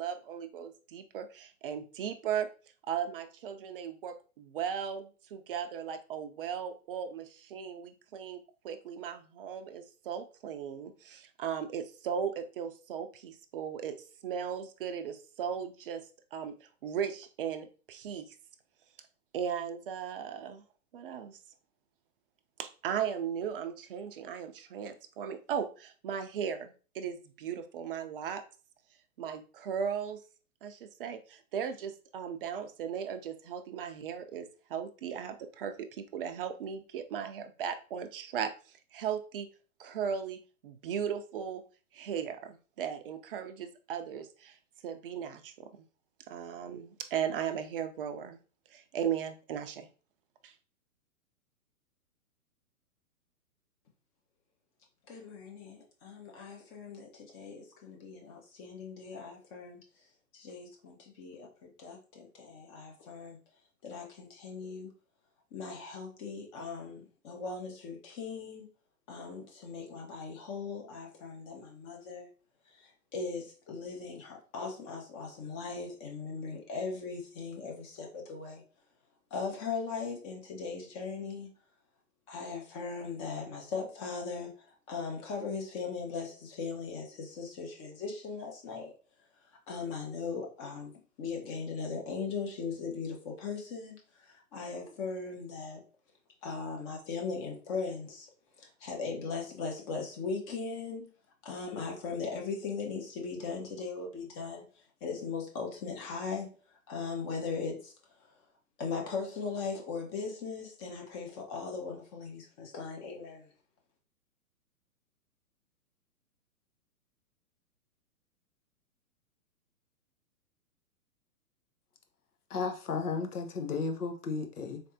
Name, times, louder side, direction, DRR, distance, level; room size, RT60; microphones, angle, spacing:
voice 1, 0.0-2.5 2.9-8.4 8.6-13.9 14.2-16.0 16.3-16.5 16.8-18.2 19.3-20.6 20.9-21.4 22.6-28.4 29.2-30.2 30.6-38.5 38.9-39.5 39.8-41.6 41.9-44.6 44.8-45.7 46.3-48.4 48.7-49.9 50.4-50.5, right 8 dB, 40° right, 8 dB, 0.5 m, -37 dB
voice 2, 55.1-59.8 60.3-63.4 63.8-64.9 65.5-68.7 69.1-72.3 72.7-78.6 79.3-81.5 82.3-88.9 89.7-90.9 91.2-95.8 96.4-98.3 98.6-101.1 101.4-104.6 105.0-107.9 108.8-113.5, left 4 dB, 20° left, 1 dB, 0.5 m, -39 dB
voice 3, 122.5-124.8, left 4 dB, 80° left, 5 dB, 0.9 m, -34 dB
4.0 x 3.4 x 2.7 m, 0.37 s
hypercardioid pair, 125°, 45 cm